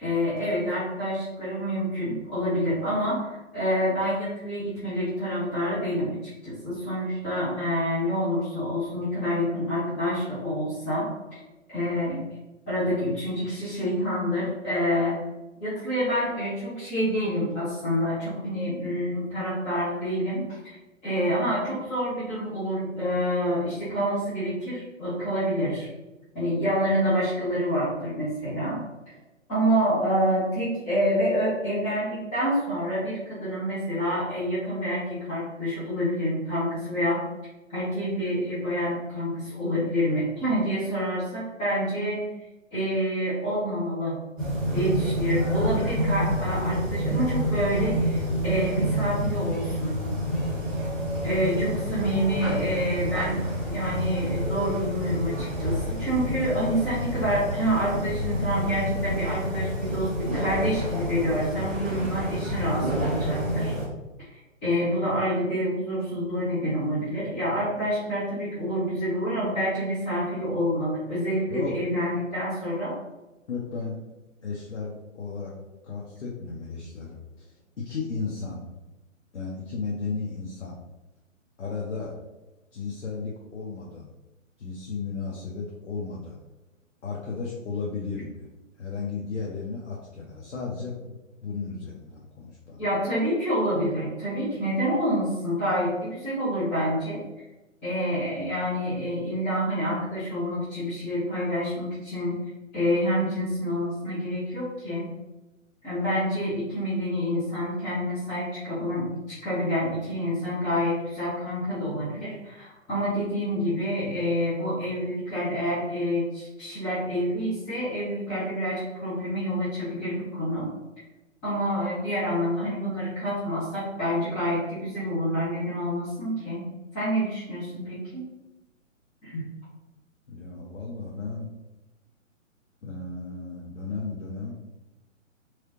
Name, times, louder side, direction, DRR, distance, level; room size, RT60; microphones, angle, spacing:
voice 1, 0.0-6.1 6.4-11.4 11.7-12.2 12.7-15.1 15.6-20.7 21.0-25.9 26.3-28.8 29.5-37.2 37.7-42.2 42.7-44.2 44.7-50.0 51.2-53.4 53.6-63.7 64.6-72.9 92.8-97.2 97.8-102.4 102.7-105.0 105.8-120.7 121.4-126.6 126.9-128.2 129.2-129.4, equal, 15° left, -11 dB, 1.3 m, -27 dB
sound 1, 44.4-63.9, equal, 15° right, 0.7 m, -28 dB
voice 2, 73.5-74.0 74.4-75.5 75.8-78.7 79.3-80.8 81.6-82.1 82.7-84.1 84.6-86.4 87.0-88.5 88.8-91.2 91.4-92.8 130.3-131.5 132.8-134.5, left 4 dB, 65° left, -3 dB, 0.9 m, -34 dB
3.8 x 3.2 x 3.0 m, 1.1 s
figure-of-eight pair, 135°, 40 cm